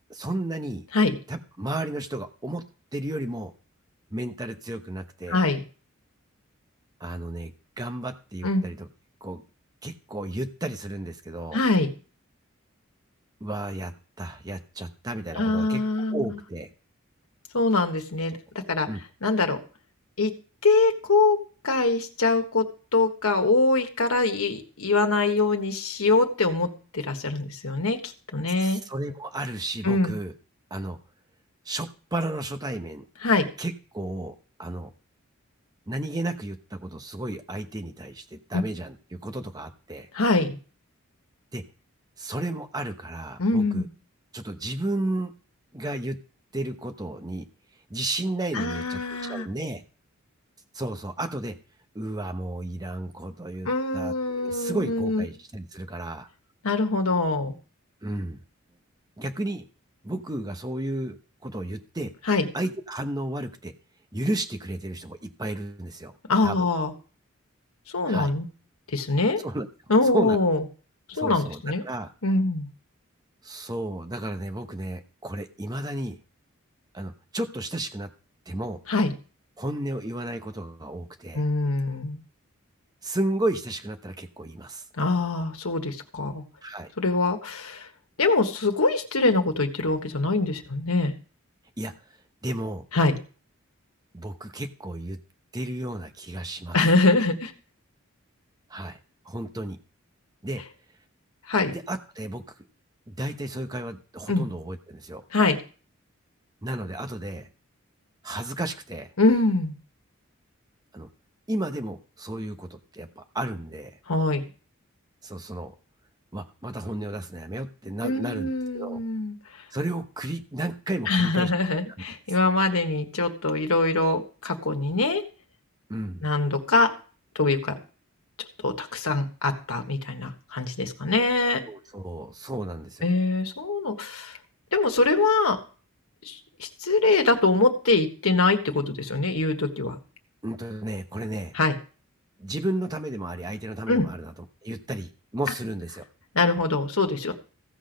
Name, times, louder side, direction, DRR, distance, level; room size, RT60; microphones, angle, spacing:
voice 1, 0.1-0.8 1.3-2.7 2.9-3.5 4.1-5.4 7.0-8.9 9.2-9.4 9.8-11.6 13.4-15.8 16.1-16.7 18.9-19.0 28.6-30.3 30.7-31.0 31.6-33.0 33.6-34.9 35.9-40.1 41.5-41.6 42.2-43.9 44.3-45.3 45.7-46.2 46.5-47.5 47.9-49.8 50.7-51.6 51.9-53.7 53.9-56.3 58.0-58.4 59.2-59.6 60.0-61.2 61.4-62.1 62.5-63.7 64.1-66.1 66.4-66.7 68.1-68.3 69.4-69.7 70.0-70.4 71.1-72.1 73.4-76.2 76.9-78.1 78.5-78.8 79.6-81.4 83.0-84.8 86.6-86.9 91.8-92.2 92.4-92.8 94.1-95.2 95.5-96.8 98.7-99.0 99.2-99.8 100.4-100.6 101.7-102.4 103.1-105.2 106.6-107.5 108.2-109.1 110.9-111.1 111.5-114.0 115.2-115.7 116.3-118.5 118.7-119.0 119.7-121.8 125.9-126.3 131.7-133.1 140.4-141.5 142.4-144.3 144.6-146.0, right 1 dB, 20° right, 7 dB, 0.9 m, -33 dB
voice 2, 5.3-5.6 8.4-8.6 11.5-11.9 15.3-16.4 17.5-18.4 18.7-18.9 19.2-19.6 20.2-20.3 20.6-21.4 21.6-22.7 22.9-28.8 29.8-30.2 33.2-33.5 38.5-38.6 40.1-40.6 43.4-43.9 48.5-49.5 53.6-55.3 56.6-57.5 62.3-62.5 66.3-66.9 67.9-68.5 68.9-69.4 69.9-70.6 71.1-71.8 72.2-72.7 78.9-79.1 81.3-82.2 85.0-86.4 87.0-87.9 88.2-91.1 92.9-93.2 96.7-97.5 101.5-101.7 104.3-104.5 105.3-105.6 109.2-109.8 114.1-114.5 118.0-119.3 121.1-125.2 126.2-126.9 127.3-127.8 128.6-131.6 133.0-134.4 134.7-135.6 136.2-140.0 141.5-141.8 143.9-144.1 146.3-147.3, left 3 dB, 90° left, 4 dB, 1.4 m, -23 dB
15.5 x 6.1 x 5.2 m, 0.38 s
head